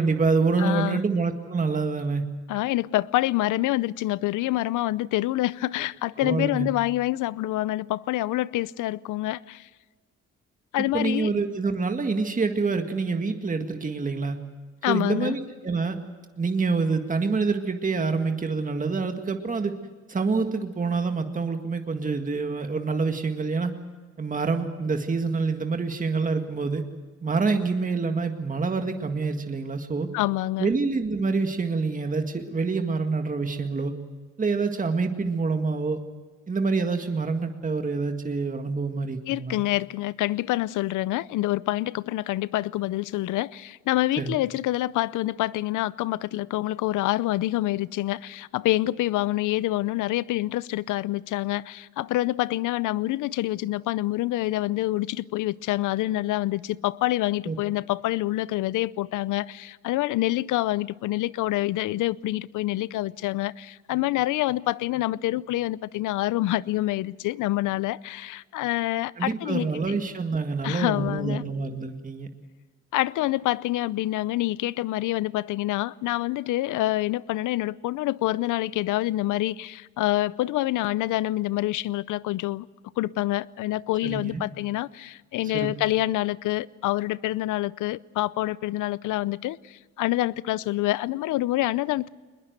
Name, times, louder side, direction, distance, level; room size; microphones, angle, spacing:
voice 1, 0.0-2.2 6.2-6.7 10.9-14.4 14.9-16.0 16.4-19.7 20.1-23.7 24.2-26.8 27.2-30.1 30.6-33.9 34.4-36.0 36.5-39.6 44.2-44.3 57.5-57.6 69.2-72.3 84.0-84.4 85.5-85.7, right 4 dB, 25° right, 1.8 m, -26 dB
voice 2, 0.6-1.0 2.5-9.7 10.7-11.3 14.8-15.3 30.1-30.7 39.3-69.9 70.6-71.4 72.9-82.7 83.0-92.1, left 16 dB, 85° left, 0.6 m, -27 dB
21.5 x 21.0 x 8.0 m
cardioid pair, 90°, 30 cm